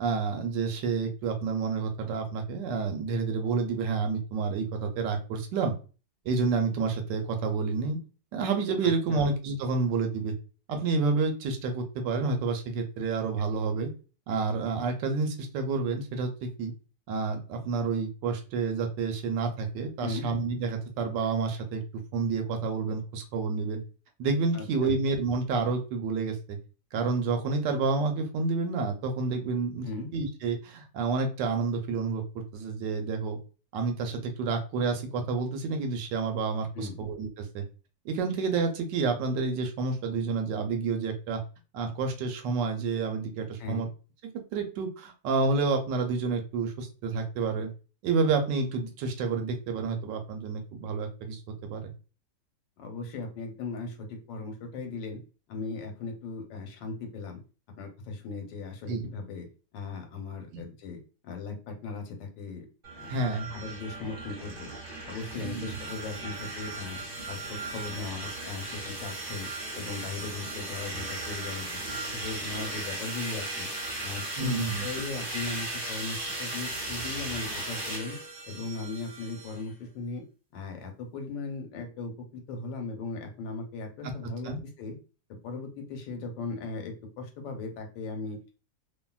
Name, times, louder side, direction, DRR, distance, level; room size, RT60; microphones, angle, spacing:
voice 1, 0.0-5.7 6.2-8.0 8.3-10.3 10.7-13.9 14.3-16.7 17.1-21.8 22.1-23.8 24.2-26.6 26.9-33.4 33.7-37.6 38.0-41.4 41.7-43.9 44.5-47.7 48.0-51.4 51.7-51.8 58.9-59.1 60.5-60.6 63.1-63.5 65.4-65.8 74.4-74.9 84.4-84.6, right 4 dB, 75° right, 4 dB, 1.2 m, -29 dB
voice 2, 8.8-9.3 20.0-20.3 24.5-25.0 29.8-30.1 36.7-37.0 43.6-43.9 52.8-55.2 55.5-57.4 57.8-59.5 59.7-62.7 62.9-63.2 63.5-64.7 65.0-67.0 67.3-69.5 69.7-71.7 72.1-73.7 74.0-78.2 78.4-80.2 80.5-85.0 85.4-88.5, left 3 dB, 85° left, 4 dB, 1.4 m, -38 dB
sound 1, 62.8-79.6, right 2 dB, 30° right, 1.0 m, -37 dB
2.7 x 2.7 x 2.2 m, 0.35 s
omnidirectional pair, 2.0 m